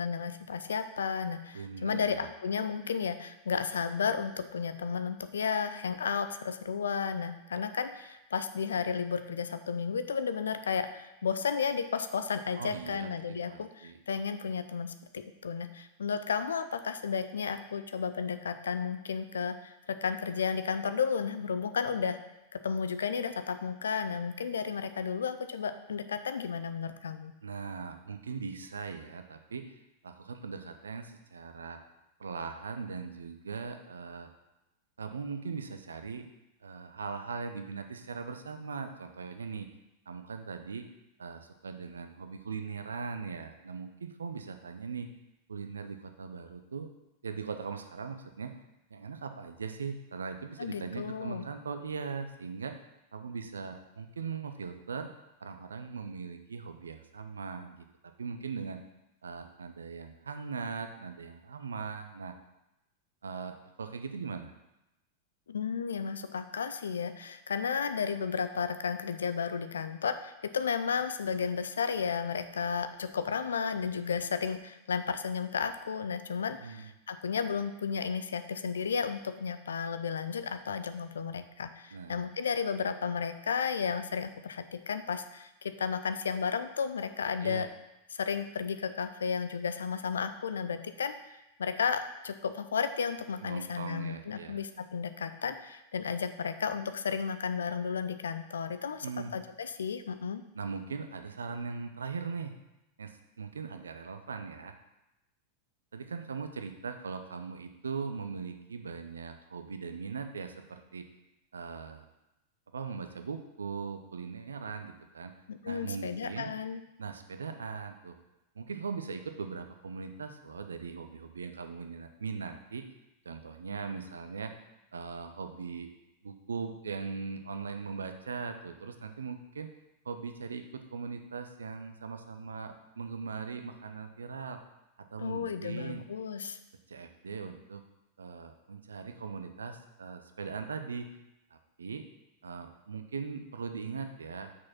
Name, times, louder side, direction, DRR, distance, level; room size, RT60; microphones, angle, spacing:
voice 1, 0.0-22.2 22.5-27.3 50.6-51.4 65.5-87.7 88.1-91.2 91.6-99.1 99.3-100.4 115.5-116.8 135.2-136.6, left 6 dB, 70° left, 10 dB, 0.5 m, -33 dB
voice 2, 1.5-2.3 12.6-14.0 27.4-29.8 30.0-31.8 32.2-34.3 35.0-36.3 36.6-39.7 40.1-40.9 41.2-45.1 45.5-46.9 47.2-48.5 48.9-52.7 53.1-55.1 55.4-57.9 58.2-58.8 59.2-62.3 63.2-64.5 76.6-76.9 81.9-82.2 87.4-87.7 93.4-94.6 99.0-99.3 100.6-102.6 103.0-104.7 105.9-111.1 111.5-112.1 112.7-115.3 115.7-116.5 117.0-118.2 118.6-122.9 123.2-124.5 124.9-125.9 126.2-129.7 130.0-134.6 135.0-136.0 136.9-137.8 138.2-141.1 141.5-142.1 142.4-144.5, right 5 dB, 70° right, 7 dB, 0.6 m, -40 dB
6.3 x 4.7 x 5.7 m, 0.93 s
figure-of-eight pair, 90°, 0 cm